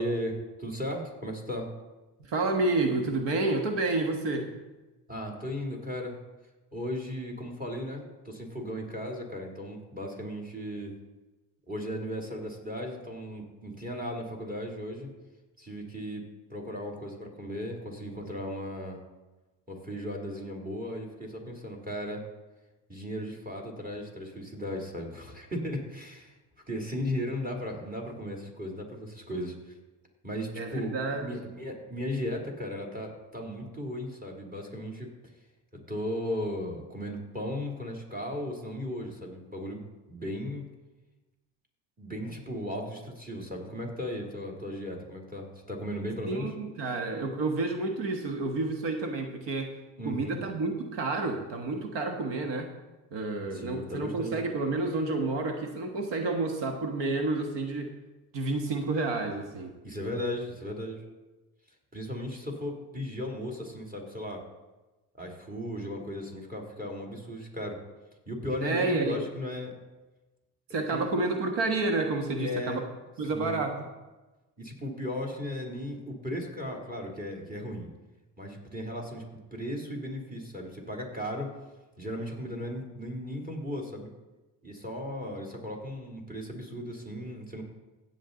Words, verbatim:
E aí, tudo certo? Como é que você tá? Fala, amigo, tudo bem? Eu tô bem, e você? Ah, tô indo, cara. Hoje, como falei, né? Tô sem fogão em casa, cara. Então, basicamente, hoje é aniversário da cidade, então não tinha nada na faculdade hoje. Tive que procurar alguma coisa pra comer. Consegui encontrar uma, uma feijoadazinha boa e fiquei só pensando, cara, dinheiro de fato traz, traz felicidade, sabe? Porque sem dinheiro não dá pra, não dá pra comer essas coisas, não dá pra fazer essas coisas. Mas, É tipo, minha, verdade. minha, minha dieta, cara, ela tá, tá muito ruim, sabe? Basicamente, eu tô comendo pão com Nescau ou senão miojo, sabe? Bagulho bem, bem, tipo, autodestrutivo, sabe? Como é que tá aí a tua, a tua dieta? Como é que tá? Você tá comendo bem, pelo menos? Sim, cara, eu, eu vejo muito isso, eu vivo isso aí também, porque comida tá Uhum. muito caro, tá muito caro comer, né? Eh, não, Sim, tá você não consegue, bastante. pelo menos onde eu moro aqui, você não consegue almoçar por menos, assim, de, de vinte e cinco reais, assim. Isso é verdade, isso é verdade. Principalmente se eu for pedir almoço, assim, sabe? Sei lá, iFood, alguma coisa assim, fica, fica um absurdo de caro. E o pior não é É, nem, e eu acho que aí não é. você acaba comendo porcaria, né? Como você disse, você acaba É, comendo coisa sim. barata. E, tipo, o pior, acho que não é nem o preço, cla- claro, que é, que é ruim. Mas, tipo, tem a relação, tipo, preço e benefício, sabe? Você paga caro, geralmente a comida não é nem, nem tão boa, sabe? E só, eles só colocam um preço absurdo, assim, você não...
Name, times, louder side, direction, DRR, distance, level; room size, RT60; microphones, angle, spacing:
voice 1, 0.0-1.7 5.1-6.2 6.7-10.9 11.7-15.1 15.6-19.0 19.7-22.2 22.9-26.3 26.7-29.5 30.2-35.1 35.9-40.6 42.0-46.5 50.0-50.4 53.5-54.3 59.8-61.0 61.9-64.4 65.2-67.8 68.3-69.7 70.7-71.1 72.4-72.8 73.3-73.6 74.6-77.9 78.4-79.2 79.5-81.5 82.0-84.1 84.6-87.6, equal, 20° right, 0 dB, 2.9 m, -36 dB
voice 2, 2.2-4.5 30.5-31.3 46.2-49.7 50.0-52.7 53.1-57.9 58.3-59.7 68.6-69.2 70.7-72.8 73.2-73.9, right 3 dB, 80° right, 4 dB, 1.5 m, -30 dB
16.0 x 7.4 x 3.9 m, 1.1 s
cardioid pair, 85°, 42 cm